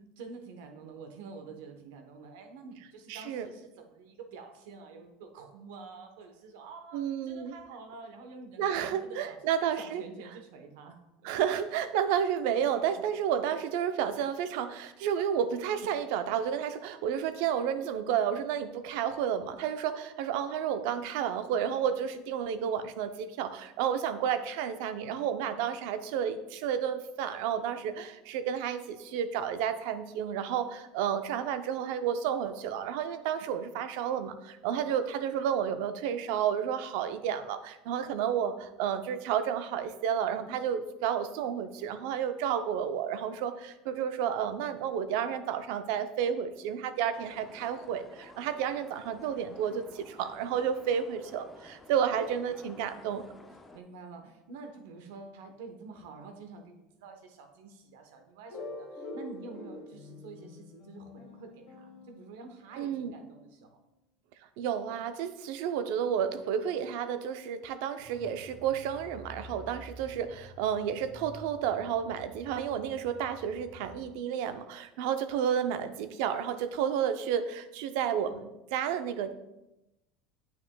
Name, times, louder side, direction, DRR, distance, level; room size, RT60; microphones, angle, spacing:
voice 1, 0.2-9.4 9.8-11.4 53.7-63.7, right 4 dB, 85° right, 6 dB, 0.9 m, -48 dB
voice 2, 3.1-3.5 6.9-7.5 8.6-10.0 11.2-53.2 62.8-63.1 64.6-79.3, right 8 dB, 70° right, 10 dB, 0.5 m, -31 dB
sound 1, 47.1-53.8, left 2 dB, 10° left, 0.5 m, -52 dB
Soft Harp Intro, 58.5-63.1, left 2 dB, 45° left, 1.6 m, -45 dB
Car, 68.0-74.2 74.4-74.5, equal, 45° right, 1.5 m, -50 dB
9.2 x 5.8 x 2.2 m, 0.93 s
cardioid pair, 155°, 0 cm